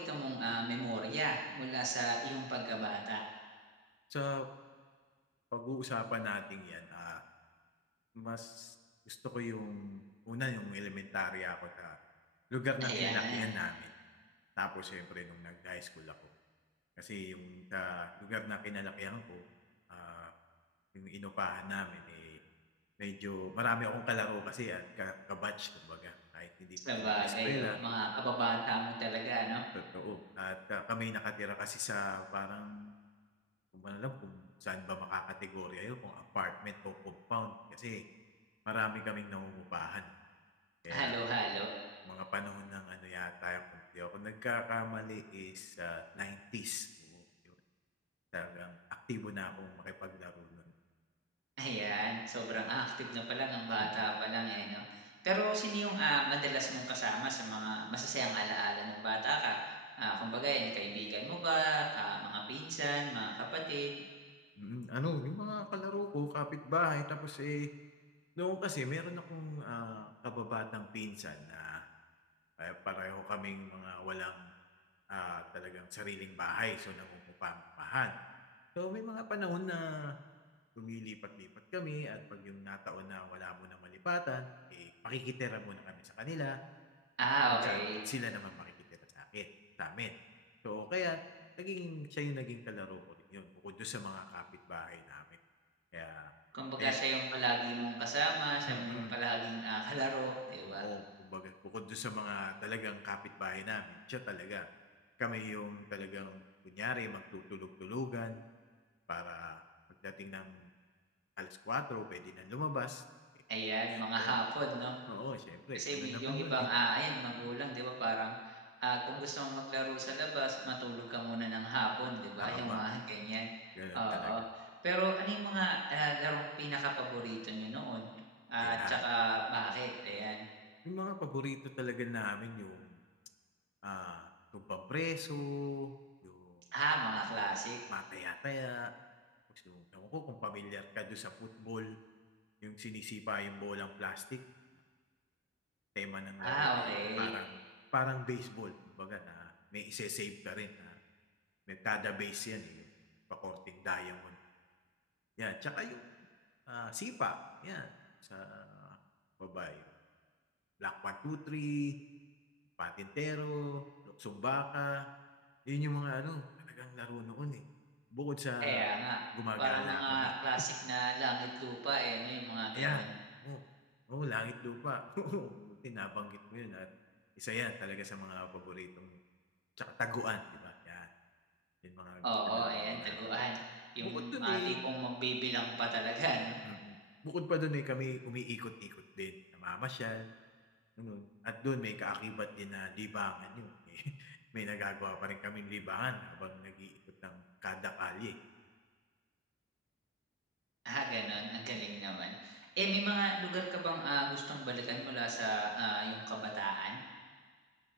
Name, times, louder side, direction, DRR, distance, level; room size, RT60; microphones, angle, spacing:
voice 1, 0.0-3.2 12.8-13.5 26.8-29.6 40.9-41.7 51.6-59.6 60.0-64.0 87.2-88.0 96.5-100.8 113.5-115.0 115.7-123.5 123.9-124.4 124.8-128.1 128.5-130.4 136.7-137.8 146.4-147.3 168.6-169.2 169.6-173.1 182.2-183.6 184.0-186.6 200.8-207.0, right 2 dB, 85° right, 0 dB, 2.2 m, -35 dB
voice 2, 4.1-4.5 5.5-7.2 8.1-8.7 9.1-12.0 12.5-13.9 14.6-16.1 17.0-19.4 19.9-20.3 20.9-22.4 23.0-27.8 29.7-32.9 33.7-38.0 38.7-40.1 40.8-41.3 42.0-47.5 48.3-48.8 49.1-50.6 53.8-54.1 64.6-67.7 68.4-71.9 72.6-74.5 75.1-78.1 78.8-80.2 80.8-86.6 87.5-88.7 89.2-89.5 89.8-90.1 90.6-91.2 91.6-93.0 93.3-95.2 95.9-96.3 96.8-97.0 98.7-99.2 100.6-104.7 105.2-108.4 109.1-109.6 110.0-110.7 111.4-113.0 113.9-114.4 115.1-116.7 122.4-122.8 123.8-124.4 128.6-129.0 130.8-133.0 133.8-135.9 136.2-136.6 137.9-138.9 139.6-142.0 142.6-144.4 146.0-146.9 147.2-147.6 147.9-151.0 151.7-152.9 153.4-154.4 155.4-156.1 156.7-157.4 157.6-157.9 158.3-159.0 159.4-159.8 160.8-161.9 162.8-163.9 164.2-165.1 165.7-167.6 168.1-168.8 169.3-170.6 172.7-173.1 173.4-173.6 174.1-176.9 177.4-179.2 179.8-181.1 181.8-183.4 184.0-184.8 186.6-187.0 187.2-190.3 191.0-196.9 197.2-198.3, left 4 dB, 80° left, 10 dB, 0.7 m, -40 dB
24.0 x 8.4 x 4.6 m, 1.5 s
head